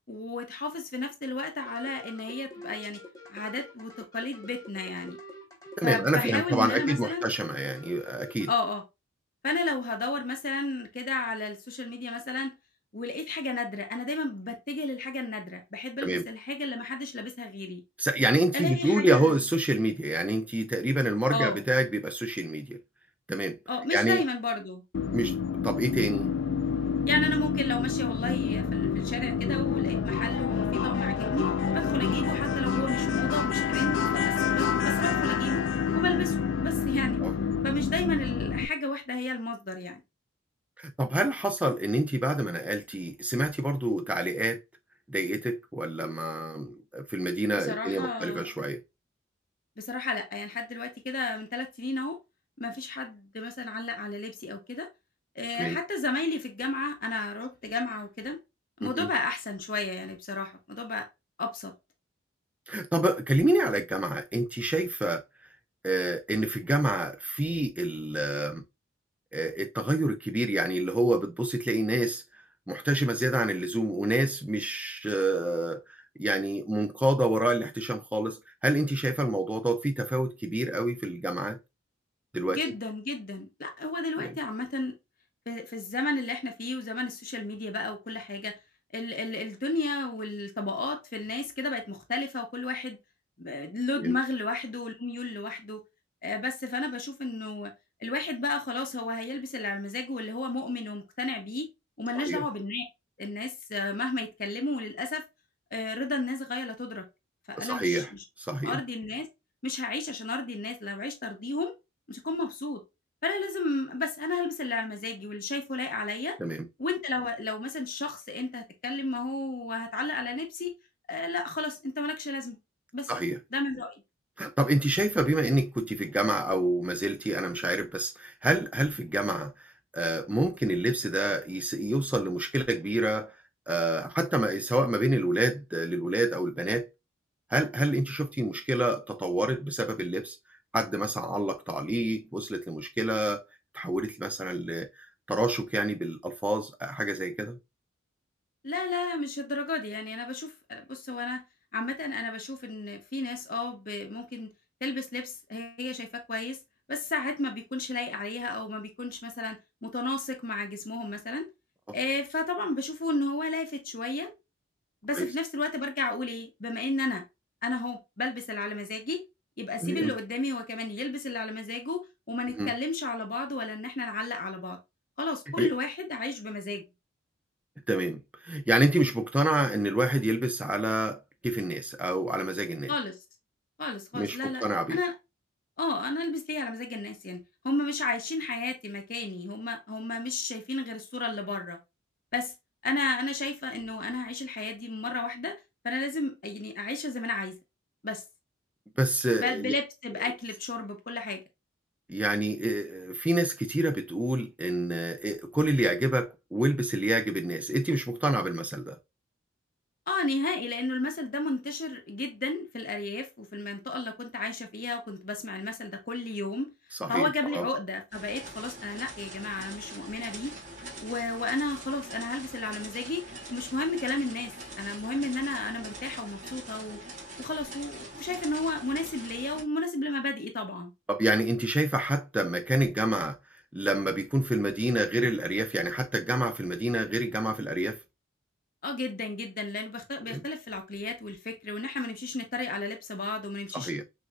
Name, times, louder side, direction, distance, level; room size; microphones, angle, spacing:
voice 1, 0.1-3.0 3.3-5.2 5.8-7.3 8.5-8.8 9.4-12.5 12.9-17.8 18.5-19.3 21.3-21.6 23.7-24.8 27.0-35.6 35.9-37.2 37.6-40.0 47.6-48.5 49.8-52.2 52.6-54.9 55.3-58.4 58.8-61.1 61.4-61.7 82.5-84.9 85.5-88.6 88.9-93.0 93.4-95.8 96.2-97.7 98.0-101.7 102.0-102.8 103.2-105.3 105.7-107.0 107.5-108.2 108.6-109.3 109.6-111.7 112.1-112.8 113.2-116.4 116.8-120.7 121.1-122.6 122.9-123.1 123.5-124.0 148.6-151.4 151.7-154.5 154.8-156.6 156.9-161.5 161.9-164.3 165.0-167.2 167.6-169.2 169.6-174.8 175.2-176.8 182.9-183.2 183.8-184.6 184.9-185.1 185.8-191.8 192.3-192.5 192.8-195.6 195.8-197.6 198.0-198.2 199.4-201.4 210.1-216.7 217.1-220.5 221.0-227.0 227.4-230.9 238.8-244.0, left 3 dB, 45° left, 0.8 m, -32 dB
sound 1, 1.7-8.6, left 1 dB, 20° left, 0.9 m, -46 dB
voice 2, 5.8-8.5 16.0-16.3 18.0-22.8 23.3-23.6 23.9-24.2 25.1-25.4 25.6-26.3 37.2-37.3 40.8-44.6 45.1-48.8 55.6-55.8 58.8-59.1 62.7-65.2 65.8-68.6 69.3-72.2 72.7-81.6 82.3-82.7 84.2-84.4 94.0-94.2 102.2-102.4 107.5-108.1 108.4-108.8 116.4-116.7 123.1-123.4 124.4-133.3 133.7-136.9 137.5-140.4 140.7-143.4 143.7-144.9 145.3-147.6 165.1-165.3 169.8-170.1 172.6-172.7 175.6-175.7 177.9-182.9 184.1-185.0 199.0-199.7 202.1-209.0 217.0-217.7 231.1-233.4 233.7-238.0 240.3-240.4 243.7-244.0, right 1 dB, 5° right, 0.5 m, -28 dB
sound 2, 24.9-38.7, left 7 dB, 70° left, 0.3 m, -28 dB
Print Shop Folder, 218.1-229.6, right 1 dB, 40° right, 0.9 m, -44 dB
6.1 x 2.7 x 2.3 m
head